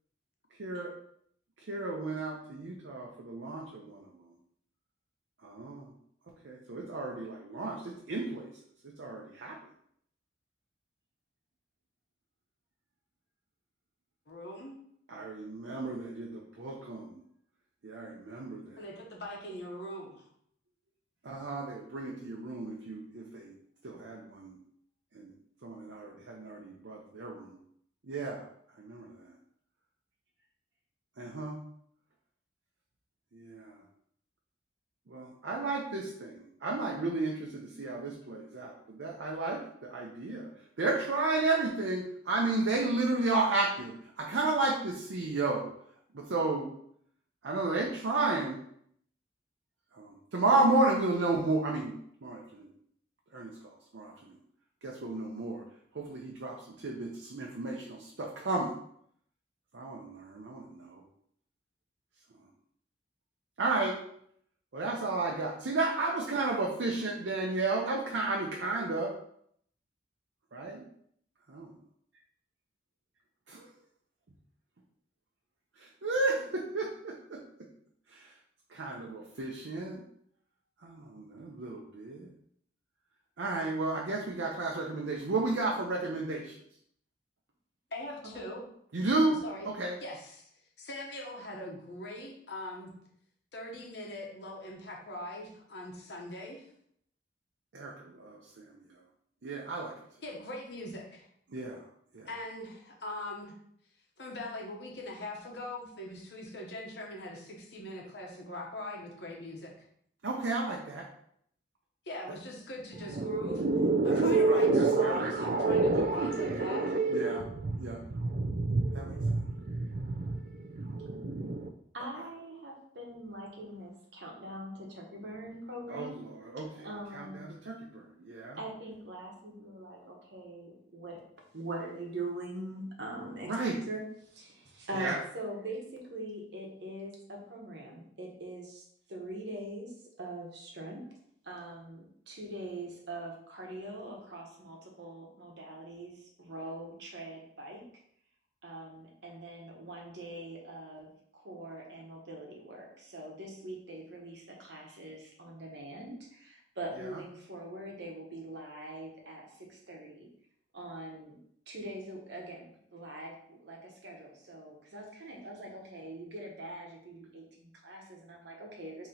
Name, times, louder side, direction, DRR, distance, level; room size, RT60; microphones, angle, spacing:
voice 1, 1.7-4.1 5.4-5.9 6.4-8.5 9.0-9.6 15.1-17.2 17.8-18.8 21.2-23.5 23.8-24.6 25.1-25.3 25.6-27.6 28.1-28.4 28.8-29.3 31.2-31.6 33.3-33.8 35.1-40.5 40.8-45.7 46.1-46.7 47.4-48.6 50.0-51.9 52.2-52.7 53.3-54.3 54.8-55.6 55.9-58.7 59.7-61.0 63.6-64.0 64.7-69.1 70.5-70.9 71.5-71.7 76.0-77.4 78.1-78.3 78.7-80.0 80.8-82.3 83.4-86.5 88.9-89.4 89.7-89.9 97.7-99.0 99.4-99.9 101.5-101.8 102.1-102.3 110.2-111.0 114.1-115.7 116.2-116.3 117.1-117.4 117.8-118.0 118.9-119.2 125.9-126.9 127.1-128.6 133.5-133.8 134.9-135.1, right 2 dB, 85° right, -1 dB, 0.6 m, -33 dB
voice 2, 14.3-14.7 18.8-20.2 87.9-88.6 89.3-89.7 90.0-90.5 90.8-92.9 93.5-96.7 100.2-101.3 102.3-103.6 104.2-109.7 112.1-113.6 114.0-116.9, left 1 dB, 60° left, 0 dB, 1.0 m, -41 dB
sound 1, 112.9-121.7, right 3 dB, 50° right, 0.4 m, -29 dB
voice 3, 121.9-126.2 126.8-127.4 128.6-131.2 131.5-133.5 133.8-141.0 141.4-147.8 148.6-160.3 160.7-161.3 161.7-169.1, right 1 dB, 70° right, 0 dB, 1.1 m, -42 dB
4.3 x 2.9 x 3.9 m, 0.68 s
head